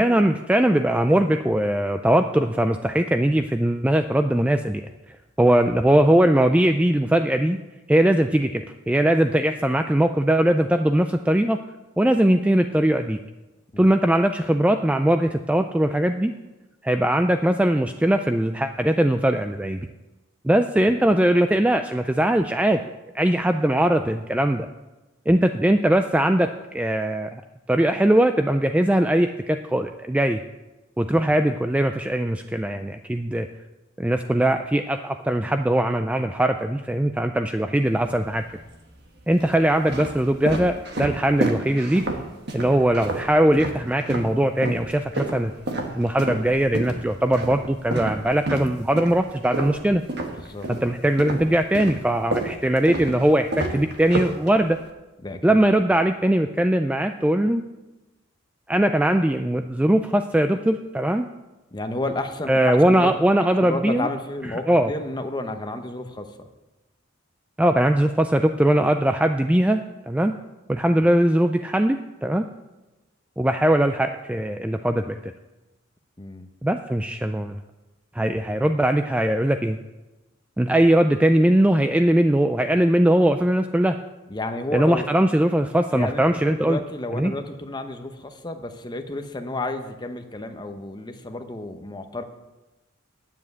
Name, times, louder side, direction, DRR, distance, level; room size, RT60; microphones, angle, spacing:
voice 1, 0.0-4.9 5.4-7.6 7.9-11.6 12.0-13.2 13.8-16.3 16.8-19.9 20.4-22.8 23.1-24.7 25.3-27.4 27.7-30.4 31.0-33.5 34.0-38.4 39.3-42.1 42.5-45.5 45.9-50.0 50.7-54.8 55.4-57.6 58.7-61.3 62.5-64.1 64.7-64.9 67.6-70.3 70.7-72.5 73.4-75.3 76.6-77.6 78.1-79.8 80.6-84.0 84.7-86.8 87.1-87.3, right 1 dB, 5° right, 7 dB, 0.3 m, -20 dB
Walking On A Wooden Floor, 37.8-38.5 39.2-44.3 44.6-50.9 51.2-54.9, right 2 dB, 55° right, 1.2 m, -29 dB
voice 2, 50.4-50.7 55.2-55.6 61.7-63.2 63.6-66.3 76.2-76.5 84.3-85.1 85.9-92.2, left 2 dB, 20° left, 7 dB, 0.9 m, -31 dB
9.6 x 7.5 x 8.0 m, 1.1 s
head